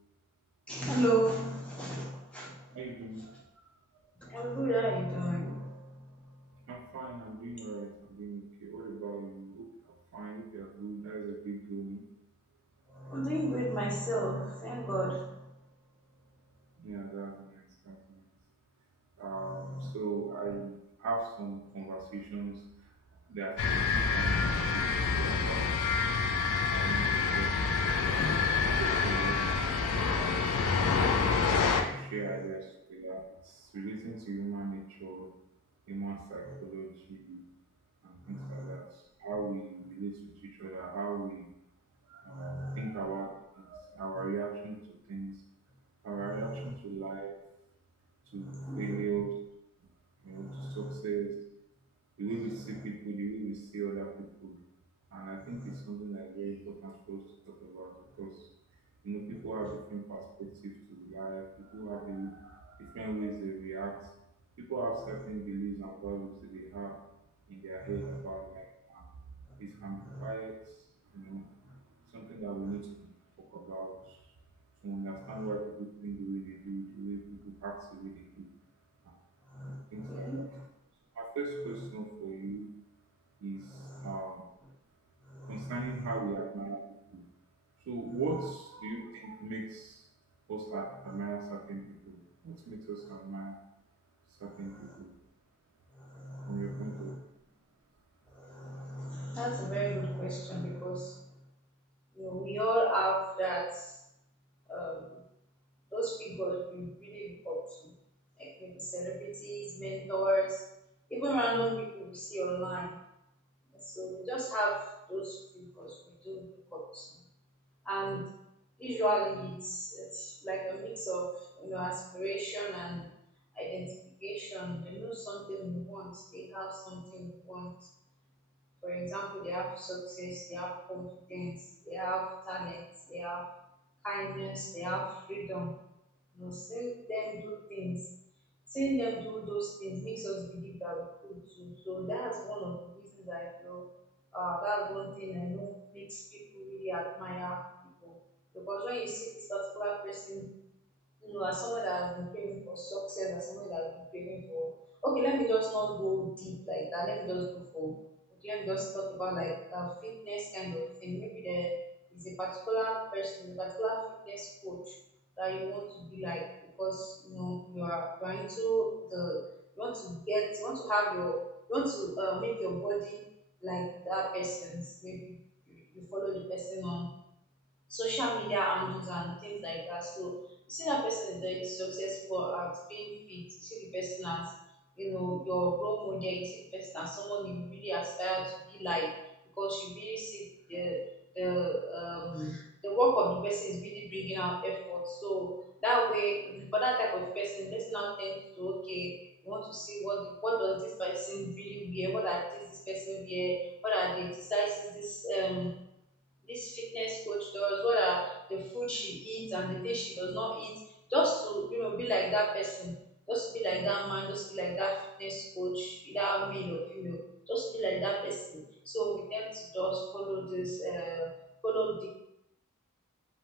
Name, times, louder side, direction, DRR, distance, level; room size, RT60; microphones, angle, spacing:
voice 1, 0.7-2.5 4.2-5.9 12.9-15.4 19.4-19.9 31.7-32.1 38.2-38.7 42.3-42.8 46.2-46.4 48.4-49.0 50.4-50.9 55.4-55.8 67.8-68.1 70.1-70.3 75.3-75.5 79.5-80.4 83.7-84.1 85.3-86.1 96.0-97.1 98.3-101.2 102.2-103.9 104.7-105.2 105.9-107.9 108.4-110.6 111.1-112.9 113.9-114.8 115.1-115.9 116.2-116.4 116.7-117.1 117.9-118.2 118.8-121.3 121.6-123.1 123.6-123.9 124.2-127.7 128.8-131.6 131.8-132.8 133.1-133.4 134.0-135.7 136.4-138.0 138.7-143.9 144.3-147.6 148.0-148.1 148.5-150.4 151.2-154.7 155.0-157.9 158.4-161.7 162.1-164.9 165.4-166.5 166.8-169.4 169.8-171.4 171.7-173.2 173.6-175.4 175.7-177.1 177.9-180.3 180.7-184.5 185.0-189.1 189.6-191.0 191.4-195.5 195.8-199.1 199.4-205.7 206.5-210.7 211.1-212.9 213.3-217.2 217.5-221.3 221.6-222.1, right 1 dB, 5° left, -4 dB, 0.5 m, -34 dB
voice 2, 2.7-3.3 6.7-12.0 16.8-18.3 19.2-22.7 23.3-28.0 28.6-30.3 30.6-30.8 31.9-35.3 35.9-37.4 38.0-38.9 39.2-41.5 42.1-45.4 46.0-47.4 48.3-49.3 50.2-51.3 52.2-54.6 55.1-58.5 59.0-64.0 64.6-67.0 67.5-69.1 69.6-70.8 71.1-71.5 72.1-73.1 73.5-74.2 74.8-78.5 79.1-79.2 79.6-80.5 81.1-82.7 83.4-84.5 85.5-87.3 87.9-90.1 90.5-93.6 94.4-95.1 96.5-97.1, right 4 dB, 70° right, 1 dB, 0.3 m, -40 dB
sound 1, 23.6-31.8, left 5 dB, 80° left, 0.3 m, -28 dB
2.5 x 2.2 x 2.9 m, 0.83 s
head